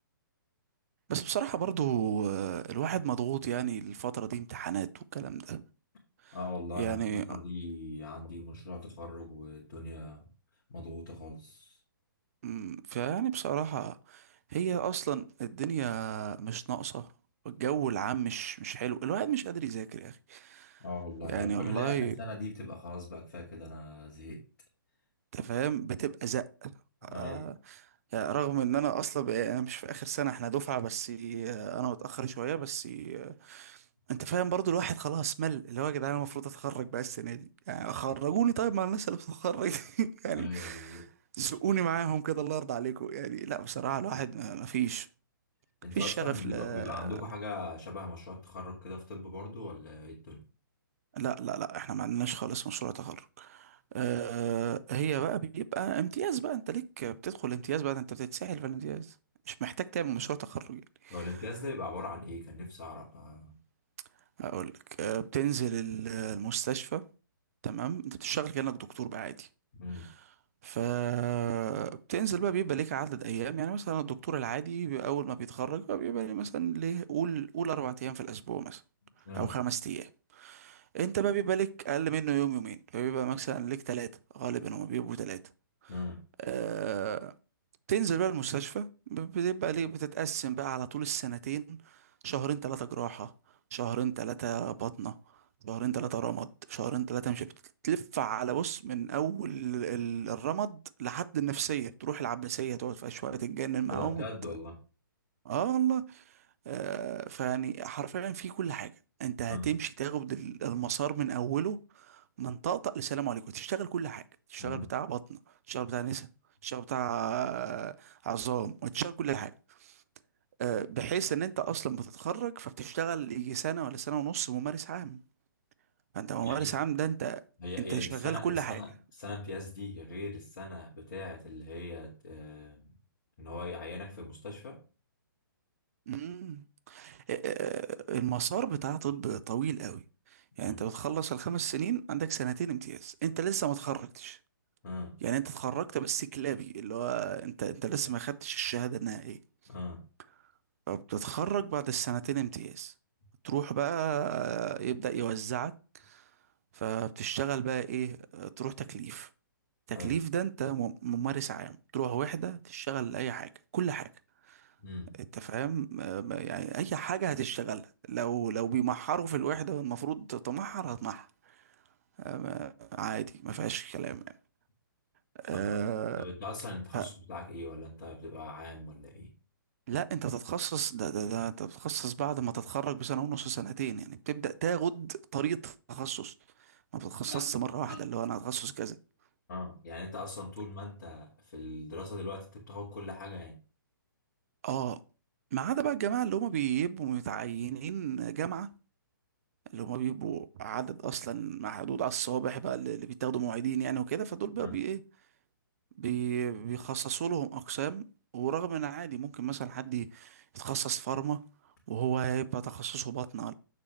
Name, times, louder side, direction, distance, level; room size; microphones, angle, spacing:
voice 1, 1.1-5.6 6.3-6.4 6.8-7.3 12.4-17.1 17.4-20.8 21.3-22.2 25.3-26.7 27.0-27.6 28.1-33.8 34.1-41.0 41.4-45.1 45.9-47.0 51.1-59.1 59.5-61.1 64.4-64.7 65.0-67.0 67.6-69.5 70.6-78.8 79.4-85.4 86.4-87.3 87.9-93.3 93.7-95.2 95.6-97.5 97.8-104.2 105.4-106.2 106.7-108.9 109.2-114.2 114.5-115.4 115.7-116.3 116.6-119.5 119.8-119.9 120.6-125.2 126.1-127.4 127.9-128.8 136.1-140.0 140.6-144.4 145.2-149.4 150.9-152.9 153.4-155.7 156.0-156.2 156.7-159.3 159.9-164.1 164.5-164.6 165.3-171.3 172.2-174.2 175.4-176.3 176.9-177.1 179.9-186.3 186.9-189.0 194.6-195.0 195.5-198.7 199.7-205.0 206.0-208.1 208.3-211.4 211.9-213.5, right 10 dB, 40° right, 0.5 m, -33 dB
voice 2, 6.3-10.3 10.7-11.8 20.8-24.4 27.0-27.5 40.3-41.1 45.8-50.4 61.1-63.6 69.7-70.1 79.3-79.5 85.9-86.2 103.9-104.8 109.5-109.7 114.6-114.9 126.4-126.8 127.6-132.9 133.4-134.8 140.6-140.8 144.8-145.2 149.7-150.0 159.9-160.2 164.8-165.2 175.5-175.8 176.1-179.3 187.3-187.6 187.9-188.0 189.5-193.6 204.6-204.7, left 2 dB, 50° left, 1.8 m, -40 dB
6.9 x 6.7 x 3.2 m
figure-of-eight pair, 125°, 12 cm